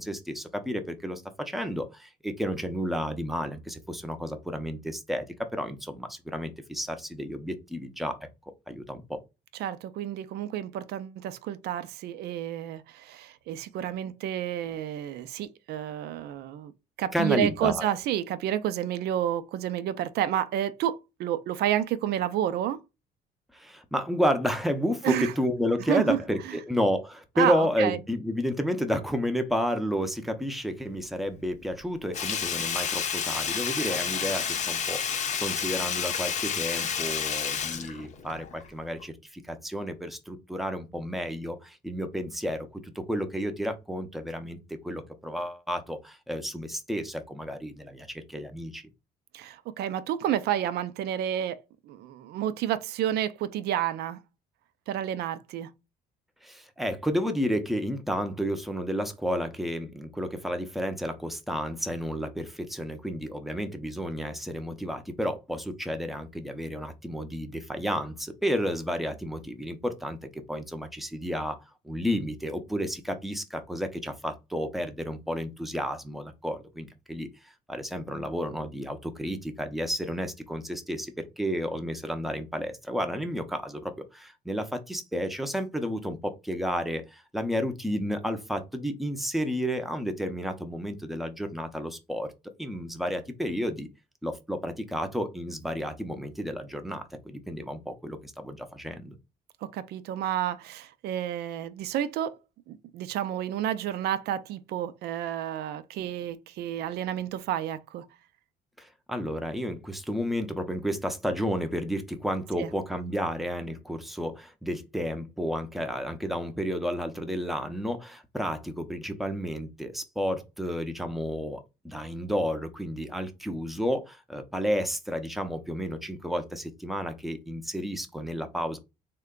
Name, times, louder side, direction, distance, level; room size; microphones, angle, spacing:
voice 1, 0.0-8.2 8.7-9.2 17.1-17.9 23.5-44.6 44.8-48.8 56.4-71.6 71.8-92.3 92.6-93.9 94.2-99.2 108.8-128.8, equal, ahead, 0.6 m, -31 dB
voice 2, 9.6-16.7 17.0-22.8 25.0-25.3 25.9-26.2 26.5-26.6 27.4-28.0 49.3-51.6 51.9-54.2 54.9-55.7 99.6-102.3 102.7-108.1 112.6-112.7, right 11 dB, 70° right, 0.5 m, -30 dB
Sink (filling or washing), 32.1-38.7 39.0-39.1, left 7 dB, 45° left, 0.6 m, -30 dB
3.6 x 2.2 x 3.6 m
cardioid pair, 110°, 17 cm